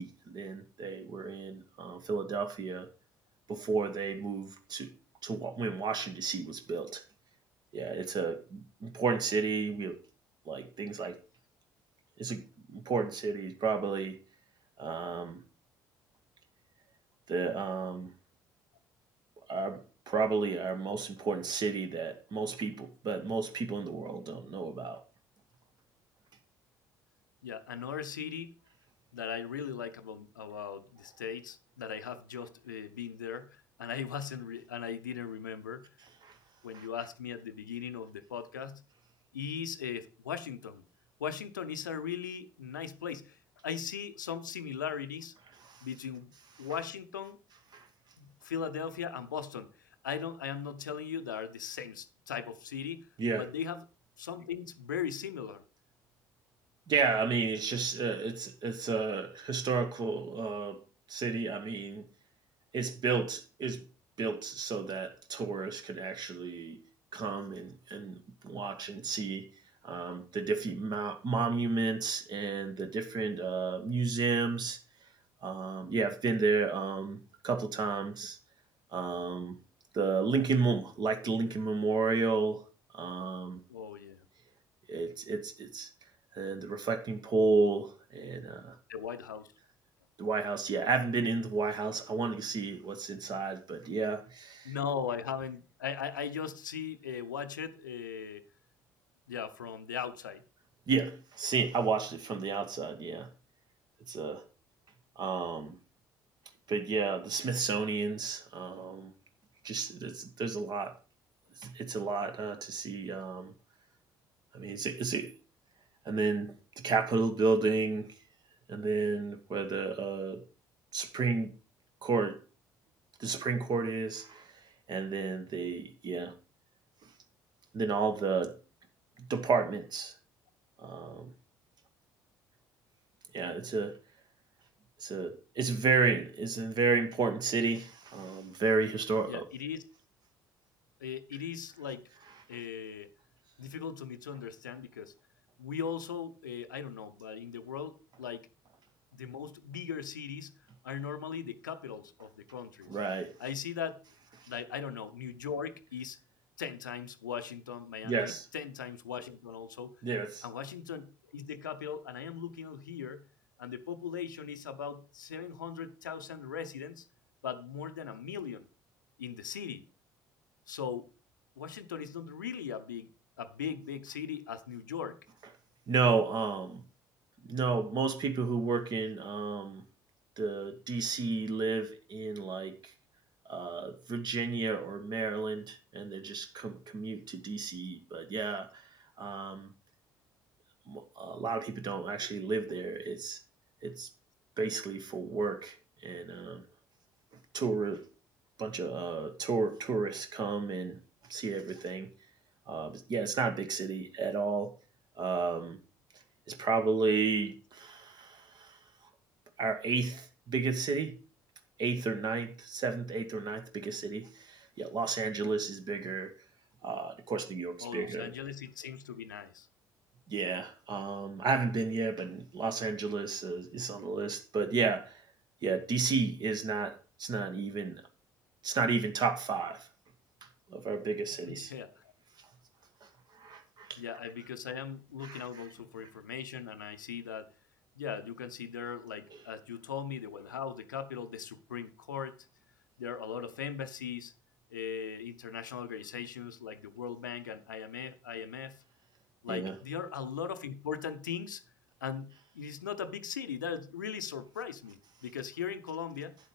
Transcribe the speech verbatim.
then they were in uh, Philadelphia before they moved to to Wa- when Washington D C was built. Yeah, it's a important city. We have like things like it's an important city. It's probably um, the um, our probably our most important city that most people, but most people in the world don't know about. Yeah, another city that I really like about about the states that I have just uh, been there and I wasn't re- and I didn't remember when you asked me at the beginning of the podcast is uh, Washington. Washington is a really nice place. I see some similarities between Washington, Philadelphia, and Boston. I don't. I am not telling you they are the same s- type of city, Yeah, but they have some things very similar. yeah. I mean, it's just uh, it's it's a historical uh, city. I mean, it's built it's built so that tourists could actually come and, and watch and see um, the different mo- monuments and the different uh, museums. Um, yeah, I've been there um, a couple times. Um, the Lincoln, Mem- like the Lincoln Memorial. Um, Oh yeah, it's it's it's and the reflecting pool and uh, the White House. the White House. Yeah, I haven't been in the White House. I wanted to see what's inside, but yeah, No, I haven't. I I, I just see uh, watch it. Uh, yeah, from the outside. yeah. See, I watched it from the outside. Yeah, it's a um, but yeah, the Smithsonian's. Um, just it's, there's a lot. It's, it's a lot uh, to see. Um, I mean, it's a, it's a, and then the Capitol building, and then where the uh, Supreme Court, the Supreme Court is, and then the yeah, then all the departments. Um, yeah, it's a it's a it's a very it's a very important city. Um, very Yeah, historical. it is. Uh, it is like uh, difficult to me to understand because we also uh, I don't know, but in the world, like the most bigger cities are normally the capitals of the countries. Right. I see that, like I don't know, New York is ten times Washington, Miami is Yes. ten times Washington also, Yes. and Washington is the capital. And I am looking out here, and the population is about seven hundred thousand residents, but more than a million in the city. So Washington is not really a big, a big, big city as New York. No. Um. No. Most people who work in um the D C live in like uh Virginia or Maryland, and they just com- commute to D C. But yeah, um, a lot of people don't actually live there. It's it's basically for work and um, tour bunch of uh, tour tourists come and see everything. Uh, yeah, it's not a big city at all. Um, it's probably our eighth biggest city, eighth or ninth, seventh, eighth or ninth biggest city. Yeah, Los Angeles is bigger. Uh, of course, New York's Oh, Los bigger. Angeles, it seems to be nice. Yeah, um, I haven't been yet, but Los Angeles is, is on the list. But yeah, yeah, D C is not. It's not even. It's not even top five of our biggest cities. Yeah, yeah, I, because I am looking out also for information, and I see that, yeah, you can see there, like as you told me, the White House, the Capitol, the Supreme Court. There are a lot of embassies, uh, international organizations like the World Bank and I M F. I M F. Like Yeah, there are a lot of important things, and it is not a big city. That really surprised me because here in Colombia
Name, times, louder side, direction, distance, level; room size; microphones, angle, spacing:
voice 1, 0.0-2.9 3.5-4.9 5.2-7.0 7.7-10.0 10.4-11.2 12.2-12.4 12.7-14.2 14.8-15.4 17.3-18.1 19.5-25.0 36.2-36.3 36.7-36.9 45.7-45.9 47.7-47.9 53.2-53.4 56.9-60.8 61.1-62.1 62.7-63.8 64.2-66.8 67.1-69.5 69.8-74.8 75.4-78.4 78.9-79.6 79.9-82.6 82.9-83.6 84.9-85.9 86.3-88.7 90.2-94.7 100.9-103.3 104.1-104.4 105.1-105.8 106.7-109.1 109.6-111.0 111.6-113.5 114.5-115.3 116.0-118.1 118.7-120.4 120.9-121.5 122.0-122.4 123.2-124.5 124.9-126.3 127.7-128.6 129.3-130.1 130.8-131.3 133.3-134.0 135.0-139.4 152.9-153.3 154.4-154.5 158.0-158.4 160.0-160.4 175.9-176.8 177.4-179.8 180.4-182.9 183.5-188.9 189.2-189.7 190.9-193.4 193.8-194.1 194.6-195.8 196.0-196.6 197.5-198.0 198.6-201.0 201.3-202.1 202.7-204.7 205.2-205.8 206.5-208.8 209.6-211.2 211.8-216.3 216.8-218.3 220.3-225.2 225.6-228.0 228.6-229.9 230.7-231.7 233.3-234.0 235.2-235.7 249.5-249.7, right 4 dB, 45° right, 1.7 m, -32 dB
voice 2, 27.4-28.6 29.1-35.9 36.6-38.8 39.3-40.8 41.2-45.3 45.8-46.3 46.6-47.4 48.2-53.1 53.3-53.8 54.2-55.6 83.7-84.2 88.9-89.5 94.6-98.5 99.3-100.4 139.3-139.8 141.0-142.1 142.5-143.1 143.6-145.1 145.6-148.5 149.1-150.5 150.8-152.9 153.4-154.0 154.5-156.2 156.6-159.9 160.4-163.2 163.6-167.1 167.4-168.7 169.2-169.8 170.7-171.1 171.6-173.1 173.4-175.2 217.8-219.7 231.5-231.9 234.0-237.5 238.0-242.4 243.0-244.3 244.7-248.8 249.4-251.6 252.0-256.4, left 7 dB, 80° left, 0.7 m, -39 dB
10.0 x 7.6 x 5.0 m
figure-of-eight pair, 50°, 10 cm